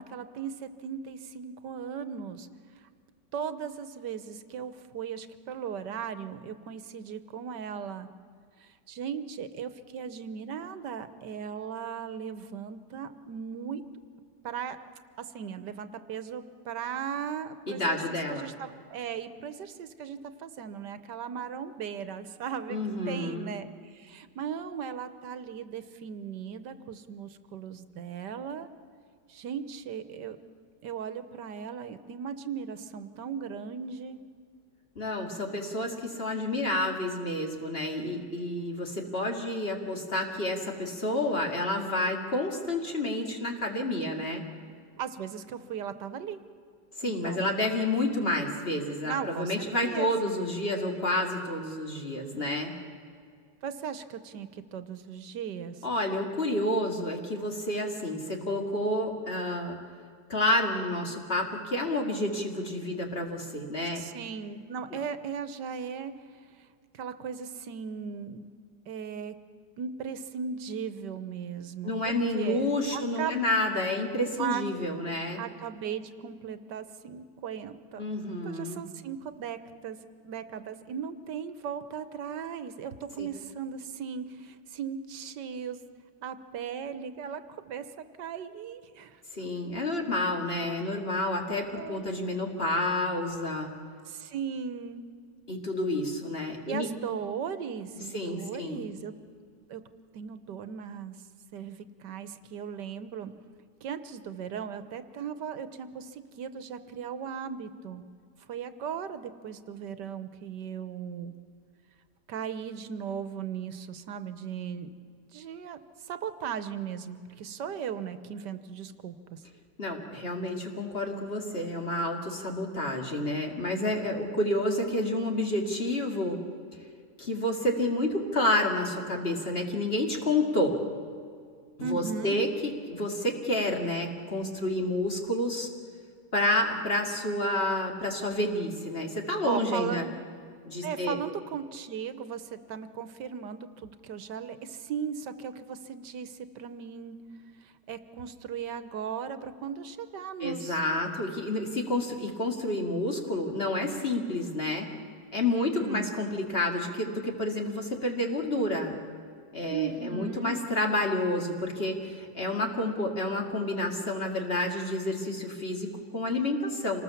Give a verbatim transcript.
que ela tem setenta e cinco anos. Todas as vezes que eu fui, acho que pelo horário, eu coincidi com ela. Gente, eu fiquei admirada. Ela levanta muito para, assim, levanta peso para idade dela. Tá, é, e para o exercício que a gente está fazendo, né? Aquela marombeira, sabe? Uhum. Que tem, né? Mas não, ela tá ali definida com os músculos dela. Gente, eu, eu olho para ela e tenho uma admiração tão grande. Não, são pessoas que são admiráveis mesmo, né? E, e você pode apostar que essa pessoa, ela vai constantemente na academia, né? Às vezes que eu fui, ela tava ali. Sim, mas ela deve ir muito mais vezes, né? Não, provavelmente vai todos os dias ou quase todos os dias, né? Você acha que eu tinha que ir todos os dias? Olha, o curioso é que você, assim, você colocou... Uh, claro, no nosso papo, que é um objetivo de vida para você, né? Sim, não, é, é, já é aquela coisa assim, é imprescindível mesmo. Não é nem luxo, acabei, não é nada, é imprescindível, a, né? Acabei de completar cinquenta, uhum. Então já são cinco décadas, décadas e não tem volta atrás. Eu tô Sim. começando assim, sentir os... a pele, ela começa a cair. Sim, é normal, né? É normal, até por conta de menopausa. Sim. E tudo isso, né? E, e... as dores? Sim, dores, sim. Eu, eu tenho dor nas cervicais, que eu lembro que antes do verão eu até tava, eu tinha conseguido já criar o hábito. Foi agora, depois do verão, que eu caí de novo nisso, sabe? De... de sabotagem mesmo, porque sou eu, né, que invento desculpas. Não, realmente eu concordo com você, é uma autossabotagem, né, mas é, é, o curioso é que é de um objetivo que você tem muito claro na sua cabeça, né, que ninguém te contou. Uhum. Você que você quer, né, construir músculos para para sua para sua velhice, né, você tá longe ainda. É, falando contigo, você está me confirmando tudo que eu já li. Sim, só que é o que você disse para mim, é construir agora para quando chegar. Nos... Exato, e, se constru, e construir músculo não é simples, né? É muito mais complicado do que, do que por exemplo, você perder gordura. É, é muito mais trabalhoso, porque é uma, é uma combinação, na verdade, de exercício físico com alimentação.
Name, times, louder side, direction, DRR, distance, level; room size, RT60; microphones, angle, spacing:
voice 1, 0.0-2.5 2.8-2.9 3.3-8.1 8.6-13.8 14.4-14.8 15.2-18.0 18.3-28.7 29.3-30.4 30.8-34.2 45.0-46.4 47.0-47.5 49.0-50.3 53.6-55.8 64.0-66.1 66.6-66.7 66.9-68.5 68.9-69.3 69.8-72.7 72.9-73.3 74.4-74.6 75.4-78.0 78.4-80.0 80.2-85.8 86.2-89.2 91.7-92.0 94.1-95.1 96.7-99.1 99.7-99.8 100.1-101.2 101.5-103.3 103.8-108.0 108.5-111.3 112.3-114.9 115.3-115.8 116.0-119.4 131.8-132.4 139.4-140.2 140.8-147.2 147.6-150.8 155.5-156.1 159.7-160.6, right 7 dB, 80° right, 11 dB, 1.5 m, -37 dB
voice 2, 17.7-18.5 22.7-23.5 35.0-44.4 47.0-52.7 55.8-59.8 60.3-64.0 71.8-75.4 78.0-78.8 83.2-83.3 89.3-93.7 95.5-96.9 98.1-98.8 119.8-126.4 126.8-126.9 127.2-130.8 131.8-135.7 136.3-140.1 140.7-141.2 150.4-154.9 155.3-158.9 159.5-167.0, left 1 dB, 35° left, 2 dB, 2.4 m, -29 dB
26.5 x 19.5 x 7.1 m, 2.2 s
omnidirectional pair, 1.9 m